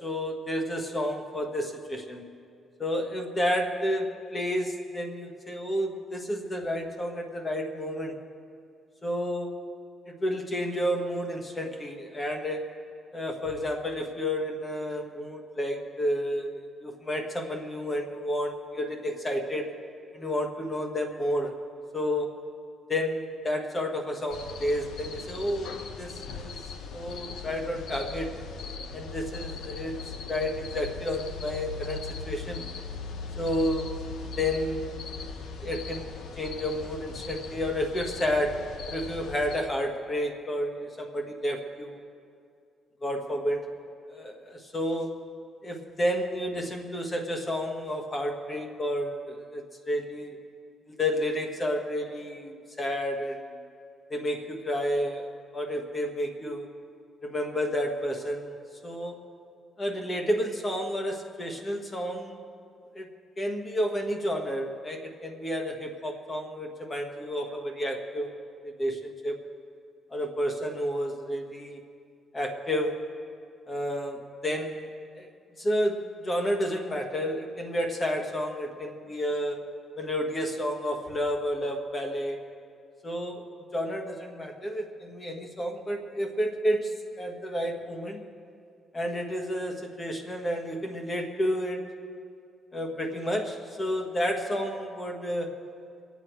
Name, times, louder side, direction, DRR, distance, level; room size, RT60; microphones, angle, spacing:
voice 1, 0.0-2.3 2.8-8.2 9.0-9.6 10.1-12.7 13.1-19.7 20.1-21.5 21.9-22.3 22.9-26.6 26.9-28.4 28.9-32.7 33.4-34.0 34.4-34.9 35.6-42.0 43.0-43.7 44.1-45.2 45.6-50.4 50.9-53.5 54.1-56.7 57.2-58.5 58.8-59.2 59.8-62.4 62.9-68.3 68.6-69.4 70.1-71.8 72.3-73.1 73.7-74.9 75.2-75.3 75.6-79.7 80.0-82.4 83.0-83.5 83.7-88.2 88.9-91.9 92.7-95.6, equal, 30° left, 3 dB, 1.6 m, -31 dB
sound 1, 24.3-39.6, left 5 dB, 75° left, 1.0 m, -39 dB
25.0 x 8.4 x 4.7 m, 2.4 s
cardioid pair, 90°, 0 cm